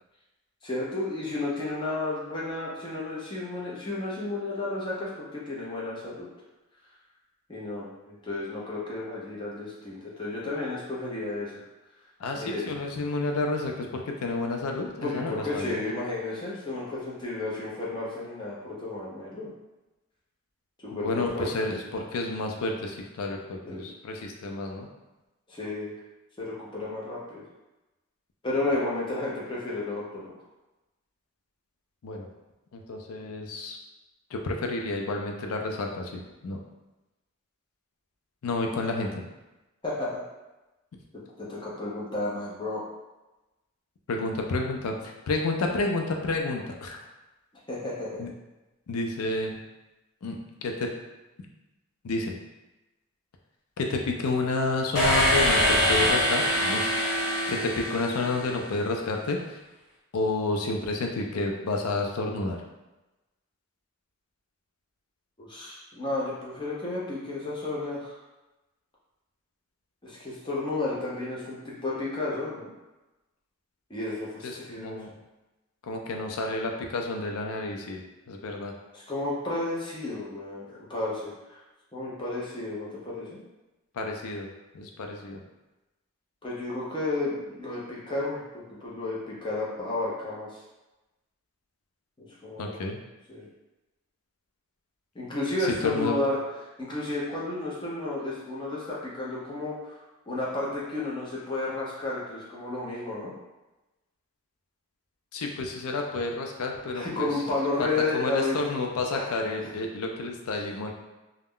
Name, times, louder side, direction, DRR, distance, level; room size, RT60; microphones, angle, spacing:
voice 1, 0.6-6.3 7.5-11.6 12.3-12.7 15.0-19.5 20.8-21.5 23.6-23.8 25.5-25.9 26.4-27.4 28.4-30.3 33.2-33.3 39.8-40.2 41.4-42.8 47.7-48.2 65.4-68.2 70.0-72.7 73.9-75.0 78.9-81.6 81.9-83.4 86.4-90.6 92.2-92.9 93.3-93.5 95.1-96.4 96.8-100.0 100.3-103.3 106.9-108.7, left 2 dB, 20° left, -6 dB, 0.6 m, -32 dB
voice 2, 12.2-15.8 20.9-24.9 32.0-32.3 32.7-33.8 34.3-36.6 38.4-39.2 44.1-47.0 48.2-48.3 48.9-49.6 50.2-50.9 52.0-52.3 53.8-56.9 57.5-59.4 60.1-62.6 74.4-75.1 75.8-78.0 78.3-78.7 83.9-84.5 84.7-85.4 92.6-93.0 95.6-96.1 105.3-107.3 107.8-110.9, left 2 dB, 80° left, 2 dB, 0.4 m, -30 dB
sound 1, 54.9-58.8, equal, 65° left, 1.0 m, -24 dB
2.3 x 2.1 x 3.6 m, 1.0 s
head